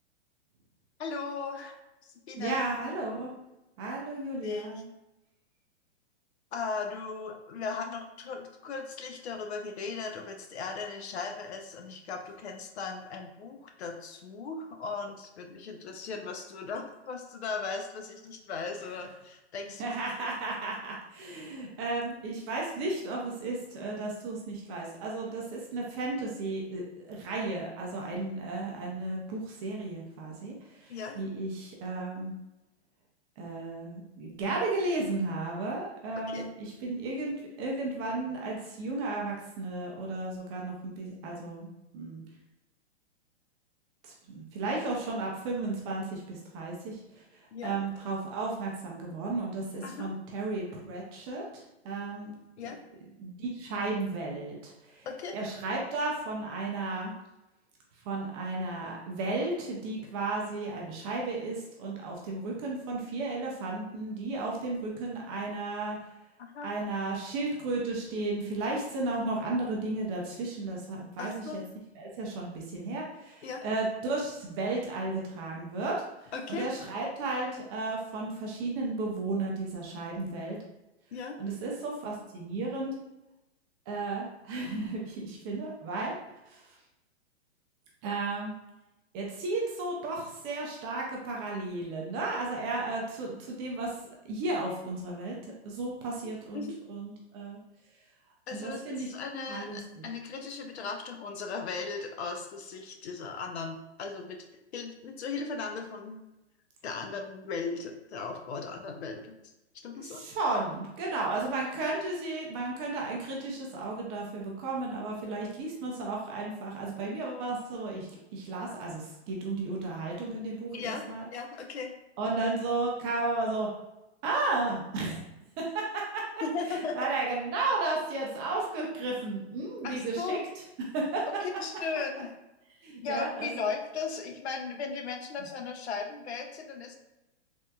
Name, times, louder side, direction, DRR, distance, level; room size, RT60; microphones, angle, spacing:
voice 1, 1.0-1.8 2.3-2.6 4.4-4.7 6.5-19.9 30.9-31.2 36.3-36.4 47.5-47.8 49.8-50.1 52.6-52.8 55.0-55.4 66.4-66.7 71.2-71.6 73.4-73.7 76.3-76.7 81.1-81.4 96.5-96.8 98.5-104.4 104.7-106.2 106.8-109.4 109.8-110.2 120.7-121.0 121.3-121.9 126.4-127.0 129.8-130.4 131.3-132.3 133.0-136.9, left 4 dB, 65° left, 4 dB, 0.7 m, -37 dB
voice 2, 2.4-3.4 3.8-4.8 19.8-32.3 33.4-41.7 41.9-42.2 44.0-52.3 52.6-52.7 53.2-55.1 55.3-57.1 58.0-66.1 66.6-71.6 71.9-75.9 76.2-80.6 81.4-82.9 83.9-86.2 86.5-86.8 88.0-88.5 89.1-94.0 94.2-97.6 98.5-99.1 99.5-100.0 109.9-121.3 122.2-123.7 124.2-125.2 125.6-126.2 126.7-130.6 130.9-131.2 132.8-133.7, right 2 dB, 25° right, -2 dB, 0.4 m, -34 dB
3.4 x 2.6 x 2.2 m, 0.95 s
hypercardioid pair, 130°, 35 cm